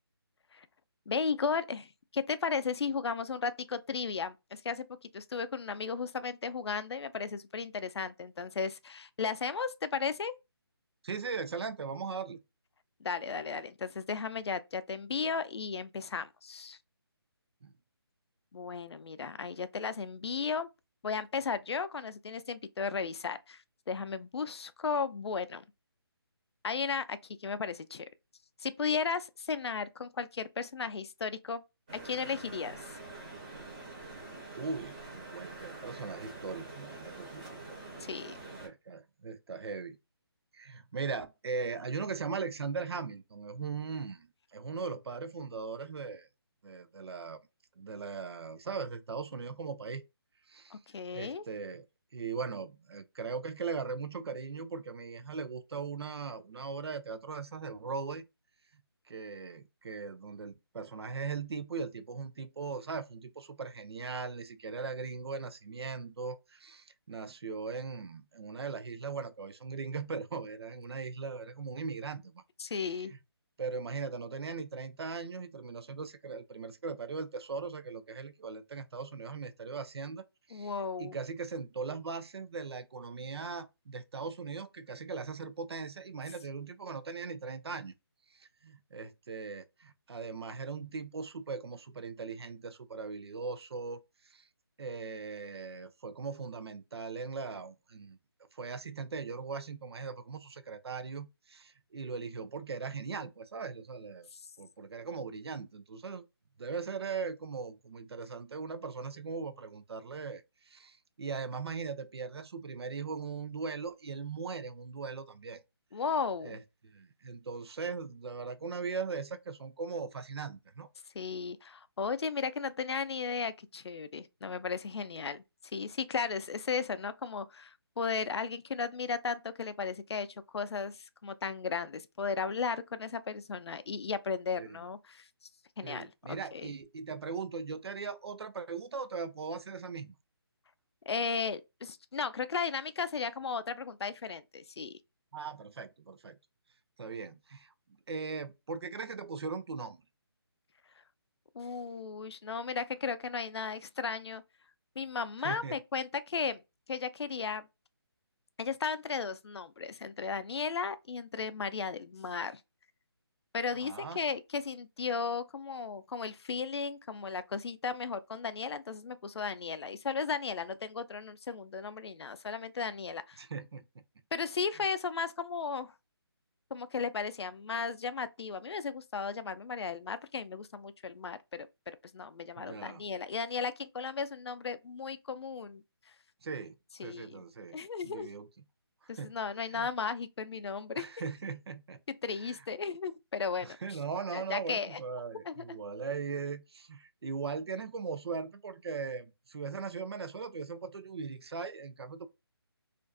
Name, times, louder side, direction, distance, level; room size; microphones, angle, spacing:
voice 1, 1.1-10.3 13.0-16.8 18.5-20.7 21.0-25.6 26.6-28.1 28.6-31.6 32.0-32.9 38.0-38.4 50.7-51.4 72.6-73.1 80.5-81.2 115.9-116.6 121.2-125.4 125.7-130.3 130.5-135.3 135.8-136.7 141.1-144.9 151.5-154.4 155.0-156.6 156.9-157.7 158.6-162.6 163.5-173.4 174.3-175.9 176.7-181.7 182.1-185.8 187.0-187.3 187.7-188.3 189.1-191.1 192.2-193.8 194.3-195.0 195.5-195.6, left 5 dB, 80° left, 0.4 m, -35 dB
voice 2, 11.0-12.4 17.6-17.7 34.6-37.5 38.6-40.0 40.5-46.3 46.6-47.4 47.8-50.0 50.5-50.8 51.1-51.9 52.1-58.3 59.1-72.4 73.6-80.7 81.0-87.9 88.3-94.5 94.8-104.3 104.6-106.3 106.6-115.6 116.4-120.9 125.2-125.3 134.6-134.8 135.8-140.2 145.3-146.4 147.0-147.7 148.1-150.0 155.4-155.8 163.8-164.2 173.4-174.0 182.6-183.0 186.4-186.7 187.0-187.8 188.0-188.5 189.2-189.3 189.7-189.9 190.9-192.0 192.4-192.6 193.6-202.3, right 5 dB, 75° right, 0.4 m, -39 dB
sound 1, 31.9-38.7, right 2 dB, 15° right, 0.9 m, -46 dB
2.5 x 2.4 x 2.2 m
hypercardioid pair, 175°, 14 cm